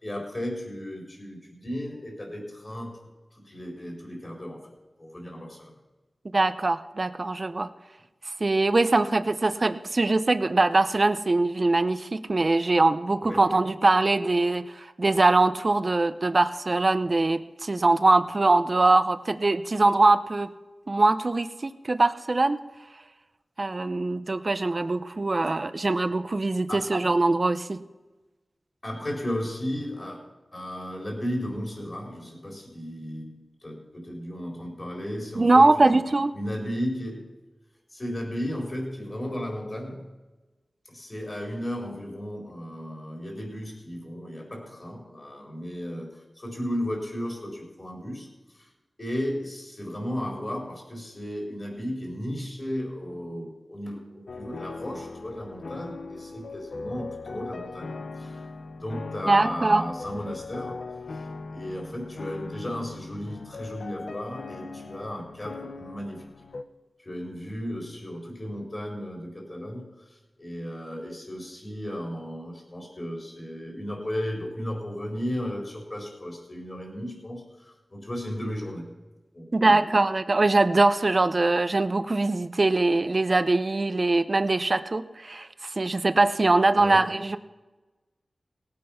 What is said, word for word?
Et après, tu, tu, tu dînes et tu as des trains tout- toutes les, tous les quarts d'heure, en fait, pour venir à Barcelone. D'accord, d'accord, je vois. C'est, oui, ça me ferait, ça serait, parce que je sais que bah, Barcelone, c'est une ville magnifique, mais j'ai en- beaucoup Oui. entendu parler des, des alentours de, de Barcelone, des petits endroits un peu en dehors, peut-être des petits endroits un peu moins touristiques que Barcelone. Euh, donc ouais, j'aimerais beaucoup, euh, j'aimerais beaucoup visiter ce genre d'endroit aussi. Après, tu as aussi euh, euh, l'abbaye de Montserrat. Je ne sais pas si tu as peut-être dû en entendre parler. C'est en Non, fait pas du une, tout. une abbaye qui est, c'est une abbaye en fait qui est vraiment dans la montagne. C'est à une heure environ. euh, Il y a des bus qui y vont. Il n'y a pas de train, euh, mais euh, soit tu loues une voiture, soit tu prends un bus. Et c'est vraiment à voir parce que c'est une abbaye qui est nichée au, au niveau, au niveau de la roche, tu vois, de la montagne, et c'est quasiment tout en haut de la montagne. Donc, t'as- c'est D'accord. un monastère. Et en fait, tu as déjà, c'est joli, très joli à voir, et tu as un cadre magnifique. Tu as une vue euh, sur toutes les montagnes de Catalogne. Et, euh, et c'est aussi, en- je pense que c'est une heure pour y aller, donc une heure pour venir. Euh, Sur place, tu peux rester une heure et demie, je pense. Donc, tu vois, c'est une demi-journée. Donc, euh, D'accord, d'accord. Oui, j'adore ce genre de. J'aime beaucoup visiter les, les abbayes, les même des châteaux. Si je sais pas s'il y en a dans la ouais. région.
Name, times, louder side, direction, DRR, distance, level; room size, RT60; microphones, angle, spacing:
voice 1, 0.0-3.0 3.3-4.7 5.0-5.7 13.2-13.5 26.7-26.9 28.8-30.2 30.5-37.3 37.9-40.1 40.9-48.3 48.5-48.7 49.0-58.4 58.7-60.8 61.1-66.3 67.0-78.9 79.3-79.8 86.7-87.1, equal, 35° left, 0 dB, 4.3 m, -35 dB
voice 2, 6.3-7.7 8.4-20.5 20.9-22.6 23.6-27.8 35.4-36.3 59.3-59.9 79.5-87.4, right 2 dB, 40° right, 12 dB, 0.7 m, -22 dB
sound 1, 54.3-66.6, left 3 dB, 80° left, 0.8 m, -39 dB
18.5 x 8.6 x 5.8 m, 1.1 s
wide cardioid pair, 90°, 0 cm